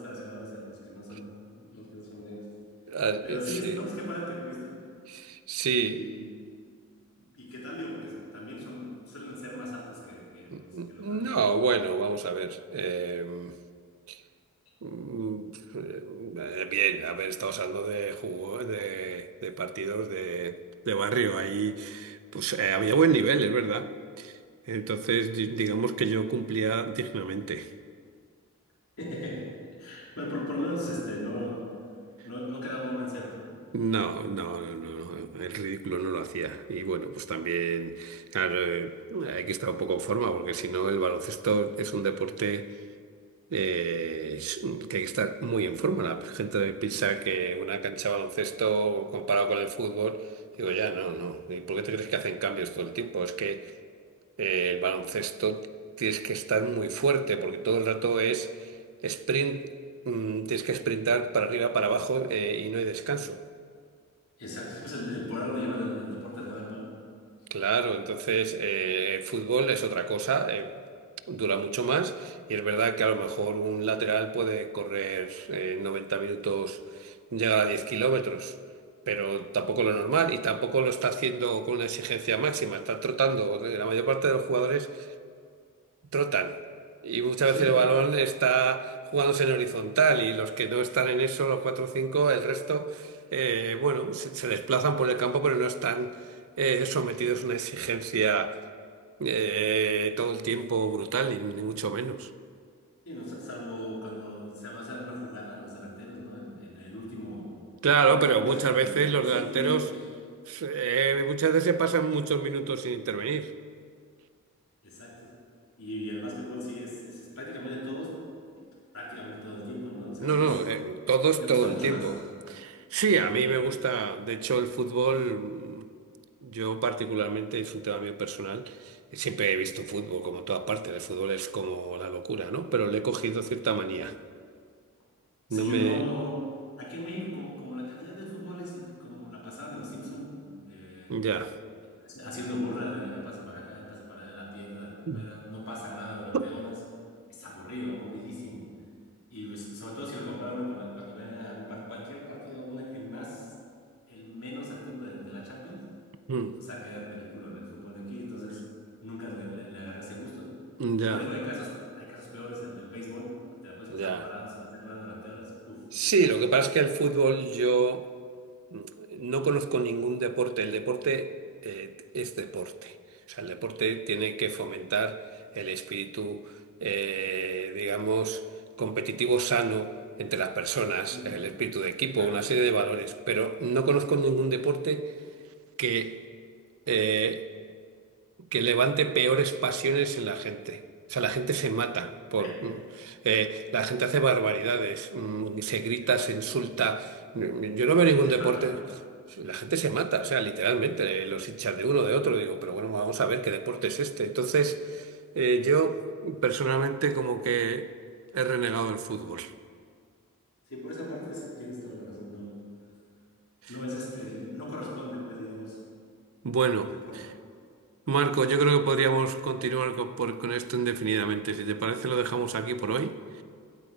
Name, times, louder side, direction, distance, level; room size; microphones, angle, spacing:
voice 1, 0.0-2.5 3.2-4.8 5.7-6.3 7.2-11.4 29.0-29.5 29.8-31.6 32.2-33.5 64.4-67.0 87.5-87.8 103.0-107.5 108.0-109.9 114.8-115.3 115.8-118.2 118.5-118.6 118.9-120.6 121.4-122.1 123.1-123.3 135.5-136.3 136.8-141.2 142.0-146.7 147.3-148.7 149.3-153.5 154.1-155.9 156.4-158.6 159.0-160.5 161.0-161.7 161.9-165.8 181.1-181.4 182.2-182.4 192.4-192.6 196.0-196.1 198.3-198.7 210.7-212.6 213.7-215.8 216.8-217.2, left 1 dB, 75° left, 3.7 m, -38 dB
voice 2, 2.9-3.8 5.1-6.1 10.5-13.6 14.1-14.2 14.8-20.6 20.9-23.9 24.2-24.3 24.7-27.7 33.7-42.7 43.5-50.3 50.5-53.7 54.4-55.7 56.0-58.5 59.0-59.7 60.1-63.4 67.5-70.7 71.3-78.5 79.1-84.9 86.1-86.6 87.0-96.1 96.6-98.6 99.2-102.3 107.8-109.9 110.5-113.5 120.2-122.2 122.5-125.9 126.4-134.1 135.5-136.0 141.1-141.5 145.1-145.3 146.3-146.5 156.3-156.6 160.8-161.2 163.9-164.3 165.9-168.0 168.7-171.3 171.6-172.9 173.3-175.2 175.5-176.4 176.8-178.4 178.8-179.9 180.2-185.1 185.8-186.2 186.9-187.5 188.5-190.8 191.1-198.8 199.3-207.9 208.3-209.5 216.4-217.0 218.1-223.2, right 5 dB, 70° right, 0.5 m, -27 dB
16.0 x 8.3 x 4.9 m
head